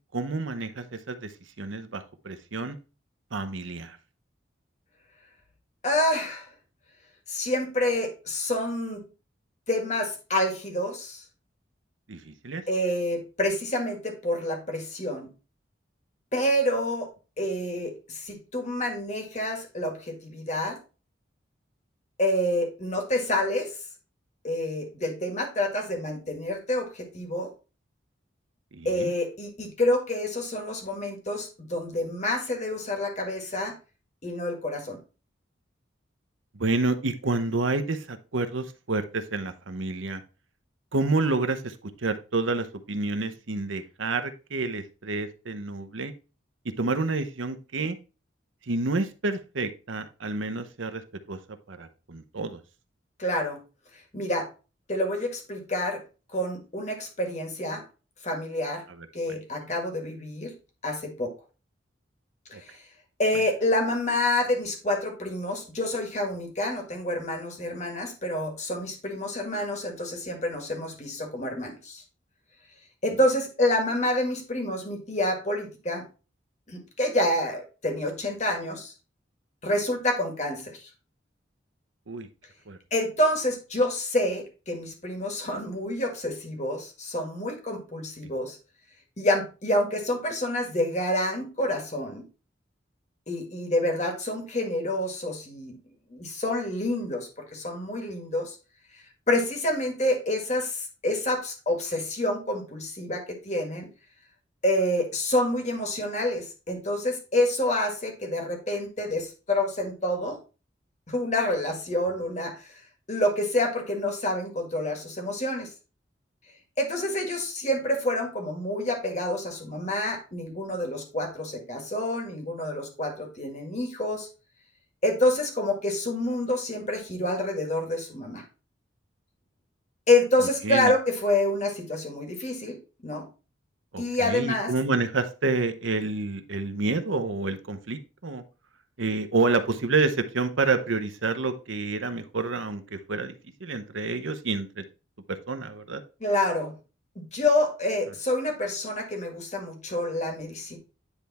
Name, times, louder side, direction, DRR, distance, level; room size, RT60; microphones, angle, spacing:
voice 1, 0.1-1.3 1.6-2.8 3.3-4.0 12.1-12.6 28.7-29.1 36.5-40.2 40.9-41.7 42.0-46.1 46.8-48.0 48.7-51.0 51.3-51.4 51.7-52.6 59.0-59.8 62.5-62.6 63.3-63.4 82.1-82.3 82.7-82.8 130.6-130.9 133.9-138.4 139.0-143.3 143.6-144.8 145.3-146.0, right 3 dB, 90° right, 9 dB, 0.9 m, -29 dB
voice 2, 5.8-6.5 7.3-9.0 9.7-11.2 12.7-15.3 16.3-17.1 17.4-20.8 22.2-23.8 24.4-27.5 28.9-33.7 34.2-35.0 53.2-53.6 54.1-54.5 54.9-56.0 56.3-57.8 58.2-58.8 59.1-60.5 60.8-61.3 62.5-62.8 63.2-72.0 73.0-76.0 76.7-78.9 79.6-80.9 82.9-88.6 89.2-92.2 93.3-95.8 96.1-98.6 98.9-103.9 104.6-110.4 111.1-112.7 113.1-115.7 116.8-124.3 125.0-128.5 130.1-132.8 133.0-133.3 134.0-134.7 146.2-146.7 147.2-150.8, left 1 dB, 35° left, 3 dB, 1.9 m, -28 dB
9.9 x 3.5 x 4.2 m, 0.32 s
head